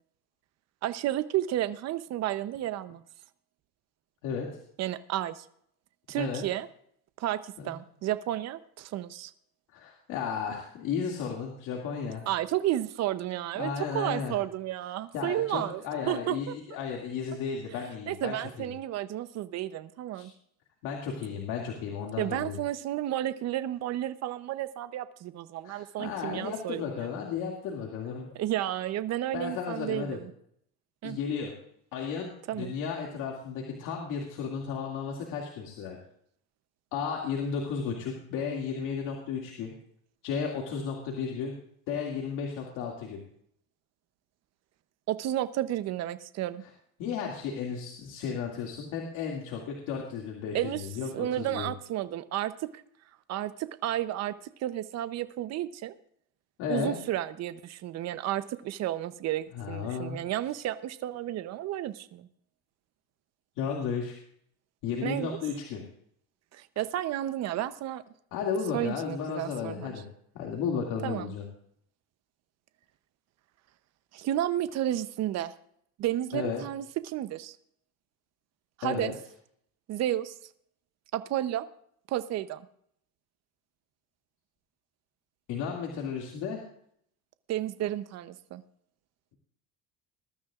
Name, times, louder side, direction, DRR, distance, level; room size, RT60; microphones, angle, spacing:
voice 1, 0.8-3.0 4.8-5.4 6.1-6.7 7.2-9.3 12.3-16.4 18.1-20.3 22.2-27.0 28.3-30.3 31.0-31.2 32.5-32.7 45.1-46.6 50.5-50.9 51.1-52.7 53.3-54.3 54.6-55.9 56.7-62.3 65.0-65.4 66.5-68.0 68.7-69.9 71.0-71.3 74.1-75.5 76.0-77.6 78.8-79.1 79.9-80.3 81.1-81.7 82.1-82.6 87.5-88.6, right 13 dB, 55° right, 12 dB, 0.8 m, -32 dB
voice 2, 9.7-12.3 13.6-14.3 15.1-18.7 20.1-20.3 20.8-22.6 25.6-28.3 29.3-30.2 31.0-31.5 31.9-36.0 36.9-39.7 40.2-41.5 41.9-43.2 47.0-51.7 56.6-57.0 59.5-60.2 63.6-64.2 64.8-65.8 68.3-70.0 70.3-71.4 76.3-76.6 78.8-79.1 85.5-86.6, left 6 dB, 80° left, 0 dB, 2.3 m, -34 dB
21.0 x 12.5 x 2.4 m, 0.68 s
cardioid pair, 125°, 31 cm